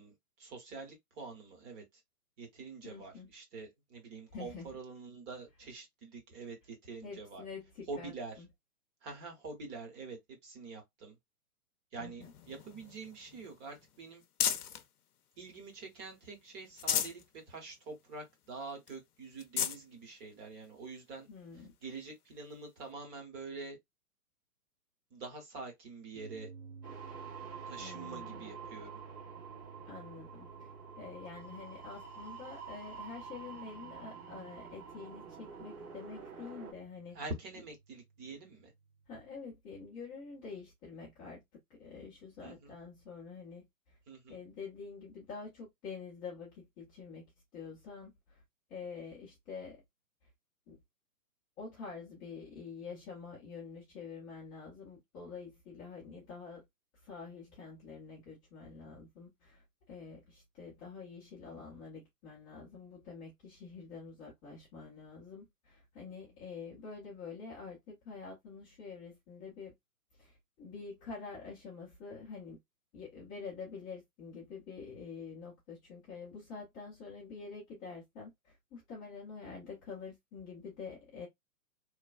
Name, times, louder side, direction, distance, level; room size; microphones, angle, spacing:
voice 1, 0.0-2.0 2.4-7.4 7.9-8.3 9.0-11.2 11.9-14.2 15.4-21.3 21.8-23.8 25.1-26.5 27.7-28.9 37.1-38.7 42.4-42.7 44.1-44.4, right 3 dB, 25° right, 0.9 m, -46 dB
voice 2, 2.8-3.3 4.3-4.7 7.0-8.5 12.0-12.3 21.3-21.7 27.8-28.5 29.8-37.2 39.1-41.4 41.8-44.0 44.3-48.4 48.7-49.8 50.7-50.8 51.6-56.7 56.9-69.7 70.1-72.6 72.9-81.3, left 5 dB, 10° left, 0.4 m, -47 dB
sound 1, 12.2-14.9 15.4-16.2 16.6-17.3 17.7-17.8 18.2-18.3 18.9-19.0 19.3-19.8 20.6-20.7 22.5-22.6, left 9 dB, 85° left, 0.6 m, -36 dB
sound 2, 26.2-39.1, right 4 dB, 60° right, 0.7 m, -55 dB
sound 3, 26.8-36.7, right 6 dB, 80° right, 1.4 m, -48 dB
3.1 x 2.2 x 2.3 m
hypercardioid pair, 130°, 44 cm